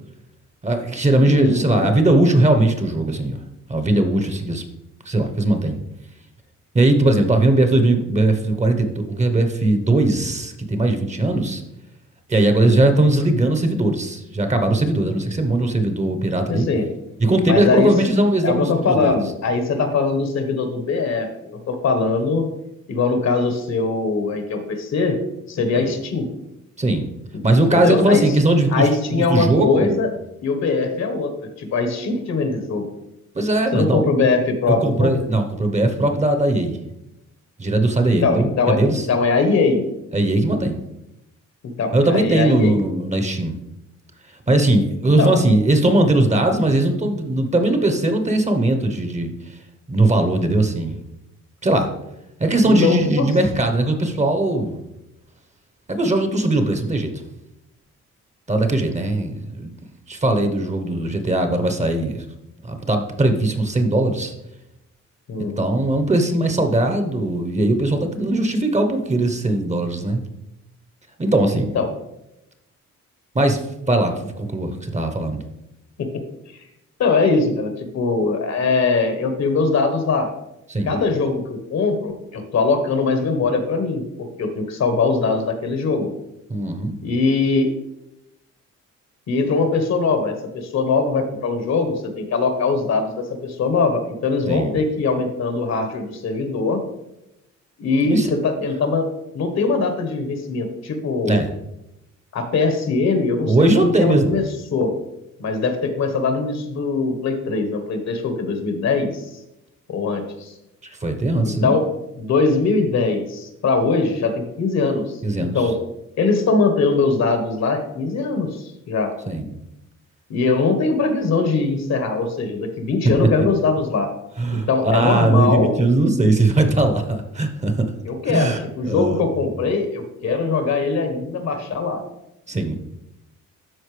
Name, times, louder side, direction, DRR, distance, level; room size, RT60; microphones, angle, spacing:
voice 1, 0.6-3.4 3.7-4.6 5.0-5.8 6.7-11.6 12.3-16.7 17.2-19.2 26.8-27.1 27.4-30.0 33.3-34.0 34.7-36.8 37.6-39.1 40.1-40.8 41.9-43.5 44.5-49.6 49.9-51.0 51.6-51.9 52.4-54.8 55.9-57.1 58.5-59.7 60.1-62.2 62.6-64.3 65.4-70.2 71.2-71.7 73.3-75.4 80.7-81.0 86.5-87.0 94.5-94.7 98.0-98.3 101.2-101.5 103.5-104.4 110.8-111.8 115.2-115.7 119.3-119.5 124.4-127.8 128.2-128.6 128.8-129.2 132.5-132.8, right 2 dB, 25° right, 6 dB, 1.0 m, -19 dB
voice 2, 1.3-1.9 12.6-12.8 16.5-16.9 17.5-17.9 18.4-22.5 22.9-25.2 25.5-26.3 27.7-28.2 28.7-30.1 30.4-32.9 33.7-35.1 38.0-39.8 41.8-42.8 45.2-45.3 52.6-53.3 65.3-65.6 71.7-71.9 76.0-76.2 77.0-80.3 80.9-86.1 87.0-87.7 89.3-96.8 97.8-99.1 99.3-101.4 102.3-104.4 104.7-104.9 105.4-109.2 109.9-110.5 111.6-111.9 112.2-115.8 116.2-119.1 120.3-124.1 124.5-125.7 128.0-132.0, left 4 dB, 60° left, 7 dB, 1.3 m, -21 dB
12.5 x 4.3 x 3.3 m, 0.88 s
cardioid pair, 90°, 30 cm